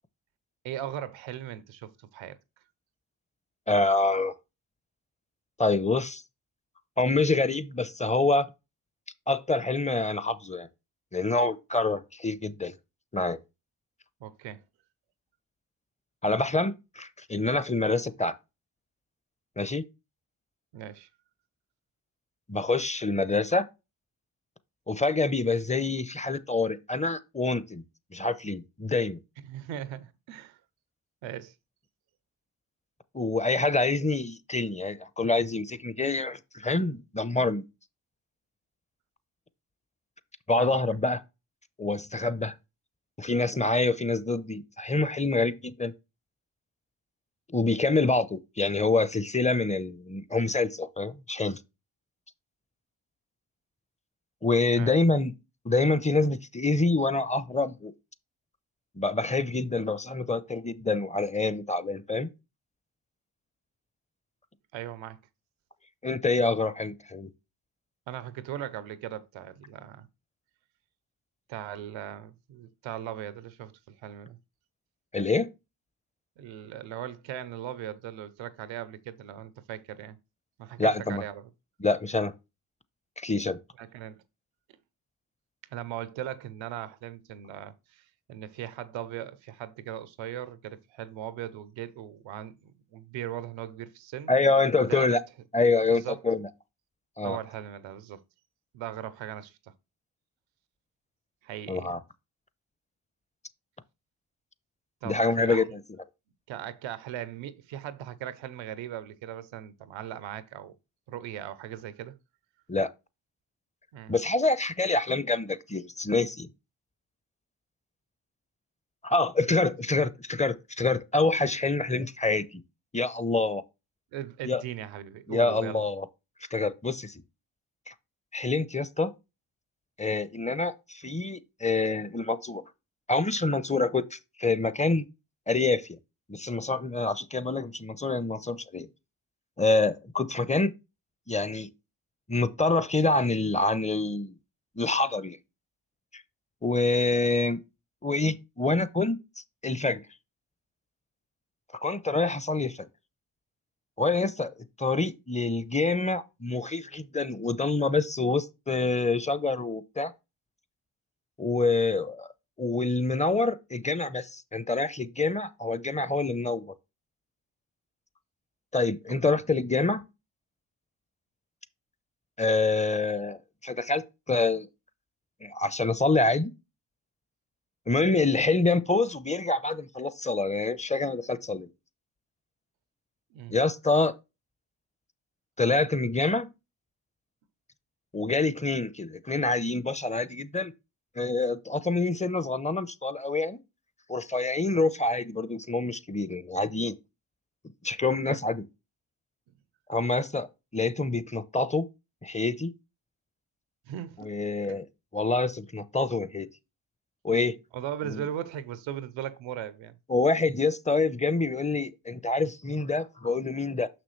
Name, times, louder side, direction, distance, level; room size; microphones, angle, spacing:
voice 1, 0.6-2.4 14.2-14.6 20.7-21.1 29.5-30.6 31.2-31.5 40.6-40.8 54.8-55.0 64.7-65.2 68.1-70.1 71.5-74.4 76.4-80.2 80.6-81.5 83.8-84.2 85.7-94.3 94.8-95.2 95.9-96.2 97.2-98.2 98.7-99.7 101.4-102.0 105.0-105.6 106.5-110.7 111.1-112.2 113.9-114.1 124.1-125.8 183.3-183.5 198.3-198.4 203.9-204.3 204.6-204.8 207.7-210.0, right 11 dB, 90° right, 0.7 m, -38 dB
voice 2, 3.7-4.3 5.6-6.2 7.0-8.4 9.3-10.7 11.1-12.7 13.1-13.4 16.2-18.3 19.6-19.8 22.5-23.7 24.9-27.8 28.1-29.2 33.1-37.6 40.5-41.2 41.8-42.5 43.2-45.9 47.5-51.6 54.4-55.3 55.6-57.9 59.0-62.3 66.0-67.3 75.1-75.5 80.8-81.2 81.8-82.3 83.2-83.6 94.3-95.2 95.5-96.5 97.2-97.4 101.7-102.0 105.0-105.8 112.7-112.9 114.1-116.5 119.0-122.6 122.9-123.6 124.4-124.6 125.3-126.1 126.5-127.2 127.9-128.0 128.3-129.1 130.0-132.6 133.1-135.1 135.5-136.0 136.3-138.9 139.6-140.7 141.3-141.7 142.3-144.3 144.8-145.4 146.1-146.2 146.6-147.6 148.0-149.2 149.6-150.0 151.8-152.9 154.0-154.5 154.8-160.1 161.4-162.3 162.6-166.7 168.7-170.0 172.4-174.7 175.4-176.5 177.9-181.7 183.5-184.2 185.6-186.5 188.1-190.7 191.2-193.6 194.1-197.0 197.8-198.6 199.9-200.5 200.7-201.9 202.2-202.7 204.2-204.9 205.1-206.5 207.2-207.6 208.0-208.2 210.1-213.9, left 3 dB, 15° left, 0.7 m, -26 dB
6.1 x 6.0 x 3.2 m
supercardioid pair, 40°, 45 cm